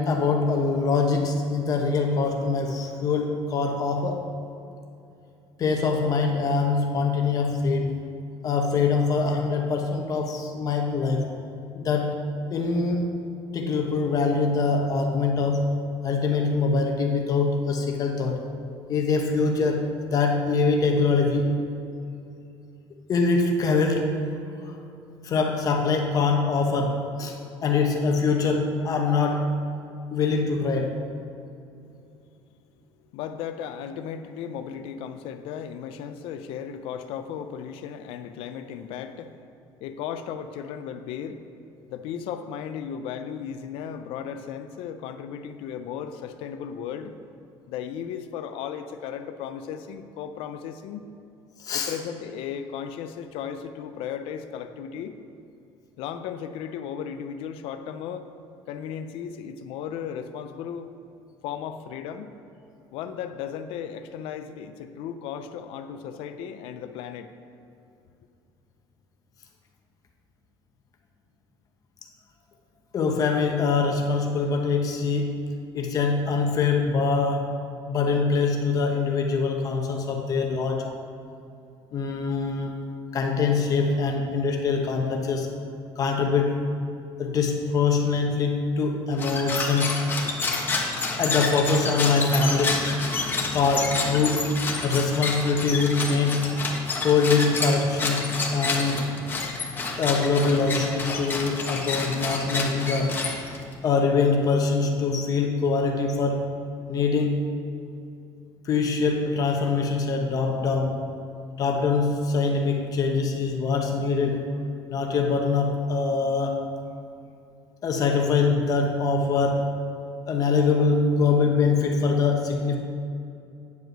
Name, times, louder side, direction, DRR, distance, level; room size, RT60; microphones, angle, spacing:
voice 1, 0.0-4.2 5.6-8.0 8.4-11.2 11.7-12.2 12.5-13.1 13.5-15.6 16.0-18.4 18.9-21.6 23.1-24.1 24.6-24.8 25.2-27.4 27.6-29.5 30.1-31.0 51.6-51.9 72.9-77.6 77.9-80.9 81.9-82.8 83.1-85.5 86.0-86.6 87.2-90.1 91.2-92.9 93.5-94.5 94.8-96.6 97.0-99.1 100.0-103.2 103.8-106.5 106.9-107.4 108.6-111.0 111.6-114.5 114.9-116.6 117.8-119.8 120.3-122.8, left 4 dB, 40° left, 2 dB, 0.9 m, -23 dB
voice 2, 33.1-39.4 39.8-41.4 41.9-47.1 47.7-51.1 51.7-55.2 56.0-58.3 58.7-60.9 61.4-62.3 62.9-67.3, left 8 dB, 75° left, 9 dB, 0.5 m, -35 dB
sound 1, 89.1-103.7, left 3 dB, 20° left, 1.2 m, -29 dB
9.5 x 4.8 x 6.6 m, 2.6 s
cardioid pair, 140°, 9 cm